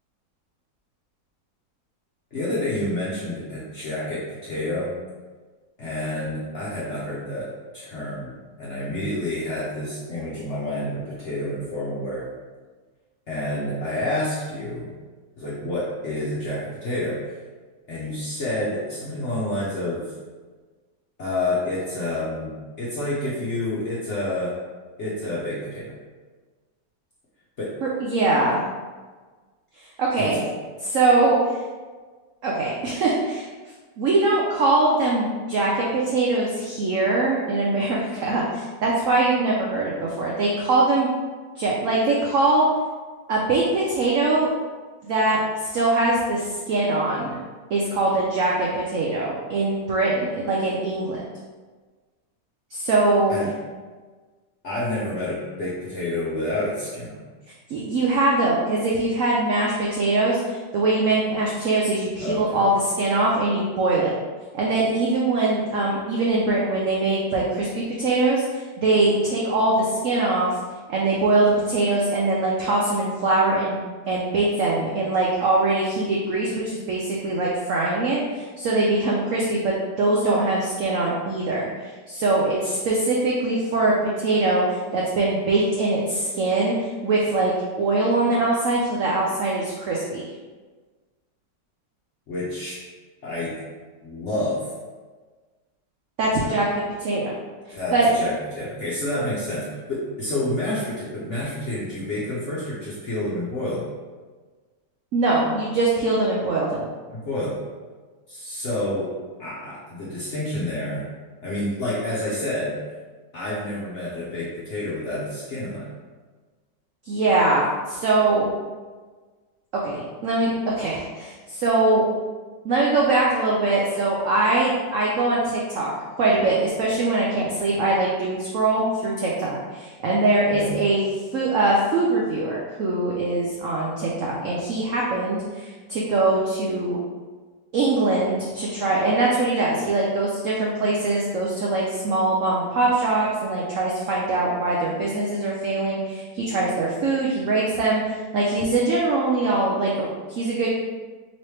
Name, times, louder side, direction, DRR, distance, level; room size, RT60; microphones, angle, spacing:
voice 1, 2.3-4.9 5.8-12.3 13.3-14.9 15.4-17.4 17.9-20.1 21.2-24.6 25.0-25.9 27.6-27.8 30.2-30.4 53.3-53.5 54.6-57.3 62.2-62.7 92.3-92.8 93.2-93.6 94.0-94.7 96.4-96.5 97.7-103.9 107.1-107.6 108.3-111.1 111.4-112.8 113.3-115.9 130.5-130.7, left 1 dB, 60° left, -7 dB, 0.7 m, -29 dB
voice 2, 27.8-28.6 29.8-30.4 30.8-31.6 32.4-33.5 34.0-41.1 41.6-42.7 43.3-44.5 45.1-47.4 47.7-51.2 52.7-53.3 57.7-64.1 64.5-70.5 70.9-73.8 74.1-90.2 96.2-96.7 97.0-97.3 97.9-98.1 105.1-106.9 117.1-118.5 119.8-122.1 122.6-125.9 126.2-131.0 131.3-137.0 137.7-150.7, right 2 dB, 85° right, -4 dB, 0.7 m, -22 dB
3.1 x 3.0 x 3.2 m, 1.4 s
omnidirectional pair, 1.9 m